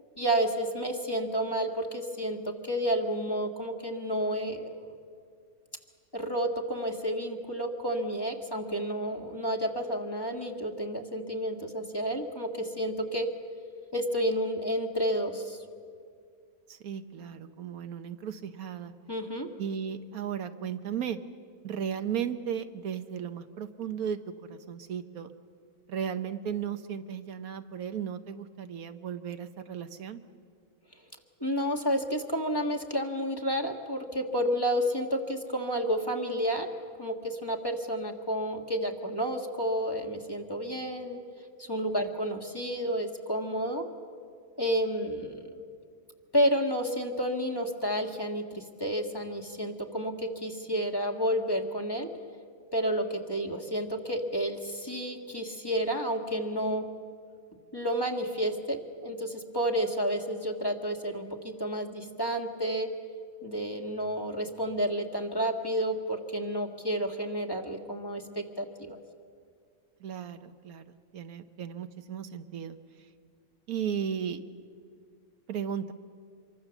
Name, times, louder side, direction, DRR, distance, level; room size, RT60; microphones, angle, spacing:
voice 1, 0.2-4.9 6.1-13.3 13.9-15.6 19.1-19.5 31.4-36.7 37.0-41.2 41.6-43.8 44.6-45.6 46.3-52.1 52.7-56.9 57.7-62.9 63.4-69.0, equal, 15° left, 3 dB, 1.6 m, -30 dB
voice 2, 16.7-18.9 19.6-21.2 21.6-24.2 24.5-25.3 25.9-30.2 41.9-42.1 70.0-72.8 73.7-74.4 75.5-75.9, right 8 dB, 75° right, 9 dB, 1.3 m, -35 dB
26.0 x 23.5 x 7.1 m, 2.2 s
omnidirectional pair, 1.5 m